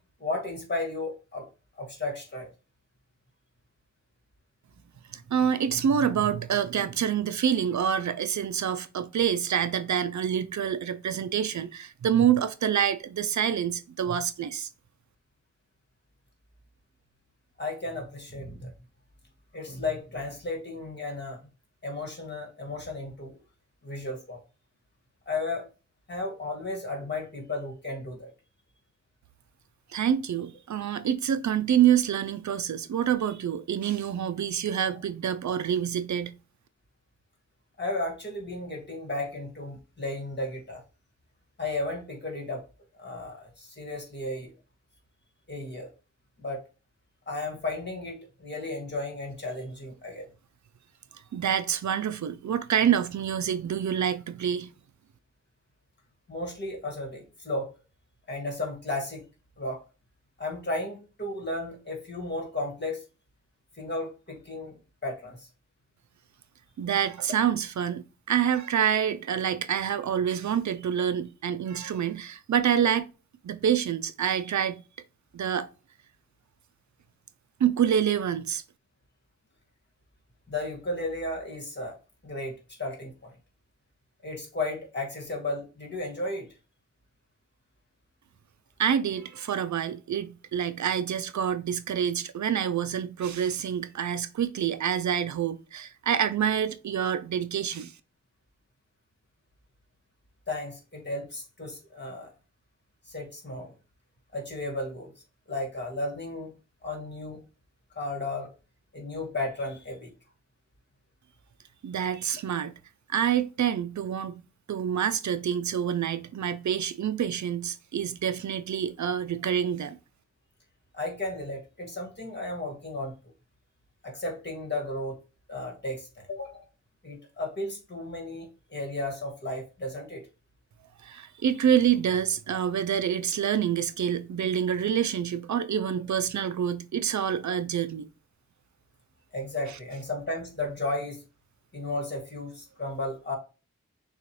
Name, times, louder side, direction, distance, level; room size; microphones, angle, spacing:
voice 1, 0.2-1.5 1.8-2.5 17.6-18.7 19.5-21.4 21.8-23.4 23.8-24.4 25.3-25.7 26.1-28.3 34.8-34.9 37.8-40.8 41.6-42.6 43.0-44.5 45.5-45.9 46.4-46.6 47.3-50.3 56.3-57.7 58.3-59.3 59.6-59.8 60.4-63.0 63.8-64.8 65.0-65.5 80.5-82.0 82.2-83.3 84.2-86.5 100.5-102.3 103.1-103.7 104.3-105.1 105.5-106.5 106.8-107.4 108.0-108.5 108.9-110.1 120.9-123.1 124.0-125.2 125.5-126.7 127.0-130.3 139.3-141.2 141.7-143.3, left 2 dB, 35° left, 1.8 m, -34 dB
voice 2, 5.1-14.7 29.9-36.4 51.3-54.7 66.8-73.1 73.4-74.8 75.3-75.7 77.6-78.6 88.8-97.9 111.8-112.7 113.1-114.4 114.7-120.0 131.0-138.1, right 9 dB, 75° right, 0.4 m, -27 dB
6.6 x 2.4 x 3.0 m
wide cardioid pair, 90°, 29 cm